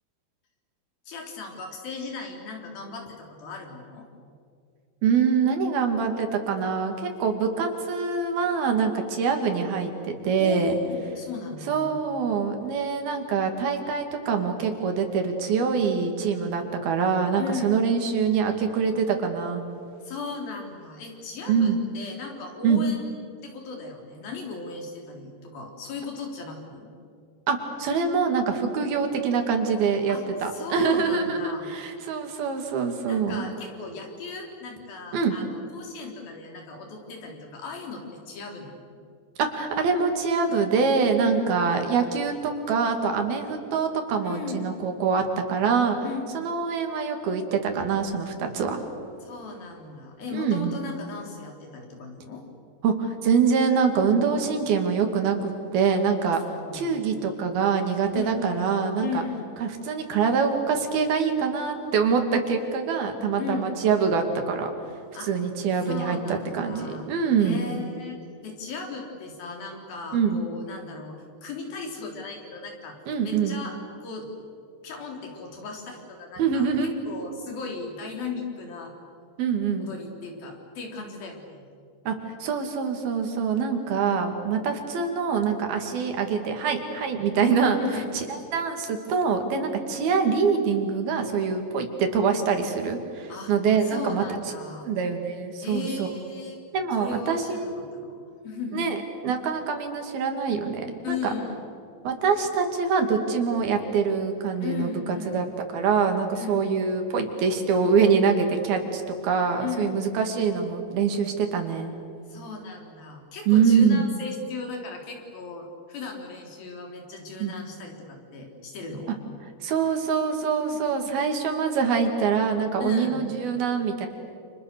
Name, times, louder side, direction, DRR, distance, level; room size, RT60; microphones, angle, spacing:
voice 1, 1.1-4.1 10.4-11.9 17.4-17.8 20.0-23.1 23.4-26.9 30.1-31.7 33.1-39.0 41.2-41.5 44.2-44.8 46.0-46.3 49.2-52.4 56.5-57.0 58.1-58.4 59.0-59.4 63.4-63.7 65.1-65.3 65.9-67.1 67.4-73.0 73.2-73.7 74.0-74.4 74.8-76.7 77.1-78.9 79.8-81.7 87.8-88.1 93.3-93.5 93.8-94.9 95.6-96.6 97.0-98.9 101.0-101.6 104.6-105.5 106.3-106.7 109.6-110.0 112.3-119.2 122.8-123.2, left 4 dB, 70° left, 2 dB, 5.5 m, -36 dB
voice 2, 5.0-10.7 11.7-19.6 21.5-21.8 22.6-22.8 27.5-33.4 35.1-35.3 39.4-45.2 45.5-46.0 46.3-48.8 50.3-50.7 52.8-56.4 56.7-59.1 59.6-64.7 65.2-67.7 70.1-70.4 73.1-73.6 76.4-76.9 79.4-79.9 82.1-87.8 88.1-88.2 88.5-94.2 94.9-96.1 96.7-97.8 98.7-99.0 99.2-101.3 102.0-104.9 105.3-105.4 105.7-111.9 113.5-114.1 117.4-117.5 119.6-124.1, right 5 dB, 75° right, 5 dB, 4.3 m, -24 dB
29.5 x 29.0 x 6.9 m, 2.3 s
omnidirectional pair, 4.4 m